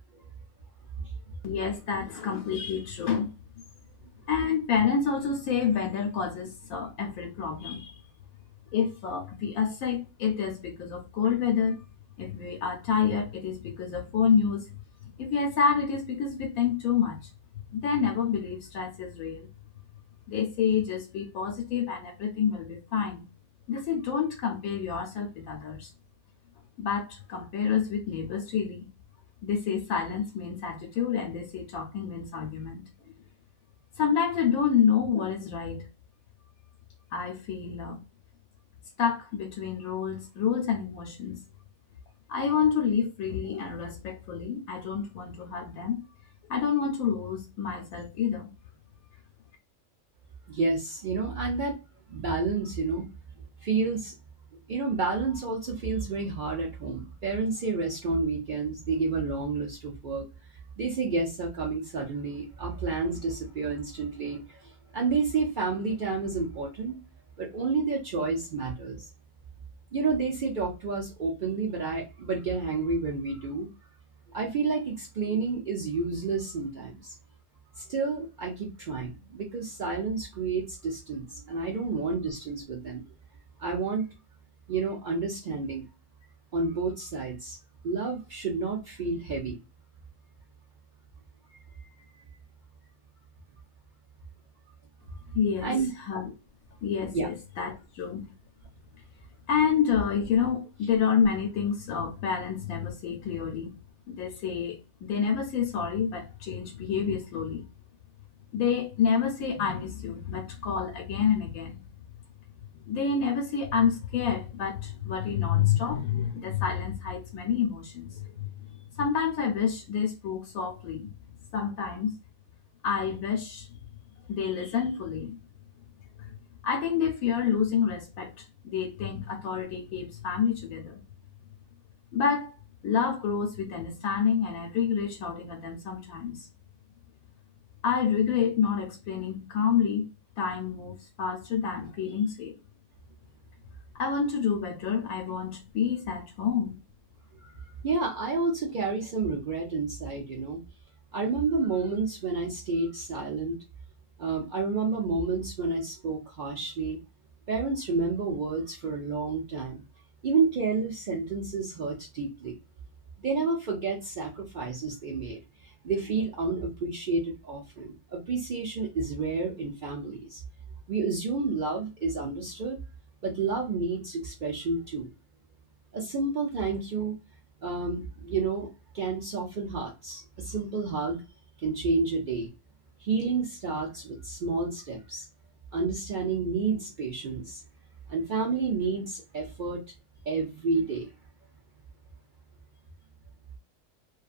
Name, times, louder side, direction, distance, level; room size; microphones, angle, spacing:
voice 1, 1.4-3.3 4.3-8.0 8.7-11.8 12.2-14.7 15.0-17.3 17.7-19.5 20.3-23.2 23.7-25.9 26.8-28.9 29.4-32.8 34.0-35.9 37.1-38.0 39.0-41.4 42.3-46.0 46.5-48.5 95.3-95.7 96.0-96.3 96.8-98.2 99.5-103.8 104.1-107.6 108.5-111.8 112.9-118.5 119.0-121.1 121.5-122.1 122.8-123.7 124.3-125.4 126.2-126.3 126.6-131.0 132.1-132.5 132.8-136.5 137.8-140.1 140.4-142.5 143.9-146.8, left 7 dB, 85° left, 1.1 m, -28 dB
voice 2, 50.5-51.8 52.1-53.0 53.6-54.1 54.7-60.2 60.8-67.0 67.4-69.1 69.9-73.7 74.3-77.1 77.8-83.0 83.6-84.1 84.7-85.9 86.5-87.6 87.8-89.6 95.6-95.9 97.1-97.3 147.4-147.5 147.8-150.6 151.1-153.6 154.2-157.0 157.5-159.8 160.2-162.6 163.2-170.4 170.9-172.8 173.2-175.1 175.9-177.1 177.6-178.7 178.9-181.2 181.6-182.5 183.0-185.3 185.7-187.6 188.1-189.8 190.3-191.1, right 4 dB, 60° right, 0.5 m, -30 dB
2.7 x 2.3 x 2.4 m
omnidirectional pair, 1.4 m